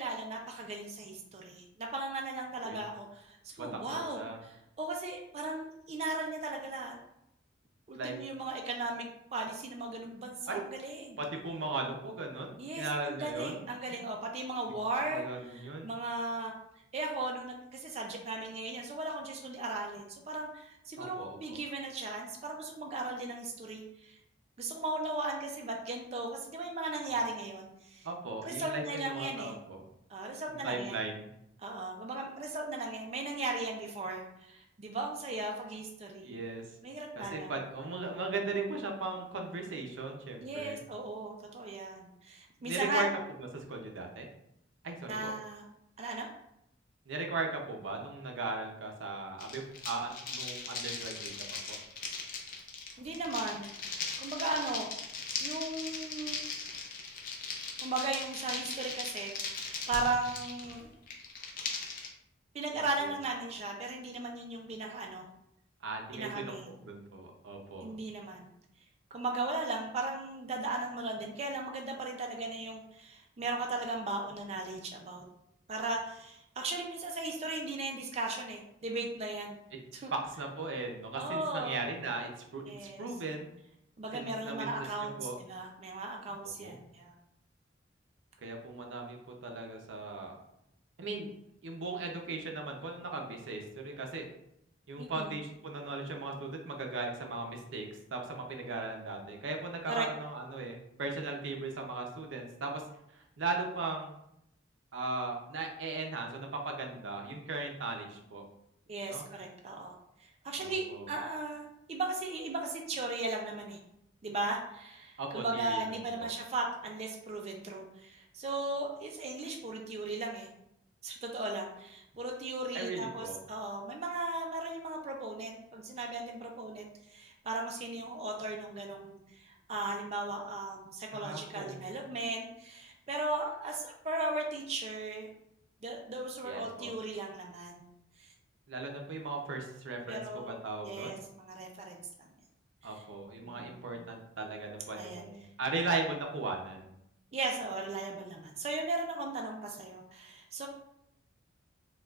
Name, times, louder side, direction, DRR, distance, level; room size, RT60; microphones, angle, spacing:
voice 1, 0.0-7.0 7.9-11.2 12.6-16.5 16.9-24.2 24.6-28.1 28.4-29.5 30.1-31.0 31.6-36.4 36.8-37.5 40.4-43.1 45.1-45.6 46.0-46.3 53.0-53.6 54.2-54.9 55.4-56.4 57.8-60.9 62.5-65.3 66.1-66.7 67.8-68.5 69.1-75.2 75.7-79.6 79.9-80.1 81.1-81.8 82.6-83.1 84.0-87.1 95.0-95.3 99.9-100.1 108.9-109.9 110.4-113.8 114.2-120.5 121.0-135.3 135.8-137.9 138.2-138.3 140.1-140.6 140.8-142.3 142.8-142.9 143.4-144.0 144.9-145.2 147.3-150.7, right 2 dB, 35° right, 1 dB, 0.4 m, -37 dB
voice 2, 3.6-4.4 8.0-8.1 10.5-10.6 11.2-13.6 13.9-14.0 15.1-15.9 21.0-21.6 28.0-29.8 30.5-31.3 36.2-36.6 37.2-40.8 42.6-43.1 43.4-44.3 44.8-45.3 47.1-51.8 62.7-63.1 65.8-66.5 66.8-67.9 79.9-83.5 84.1-85.4 86.6-86.8 88.4-90.4 91.0-91.3 91.6-94.3 94.9-102.8 103.1-104.1 104.9-108.4 109.1-109.2 110.6-111.1 115.2-116.3 122.7-123.4 131.1-131.9 136.4-136.9 138.7-141.1 142.8-146.9, right 3 dB, 90° right, 3 dB, 0.6 m, -38 dB
sound 1, 49.4-62.1, left 4 dB, 50° left, 0.5 m, -39 dB
4.4 x 2.3 x 2.3 m, 0.78 s
head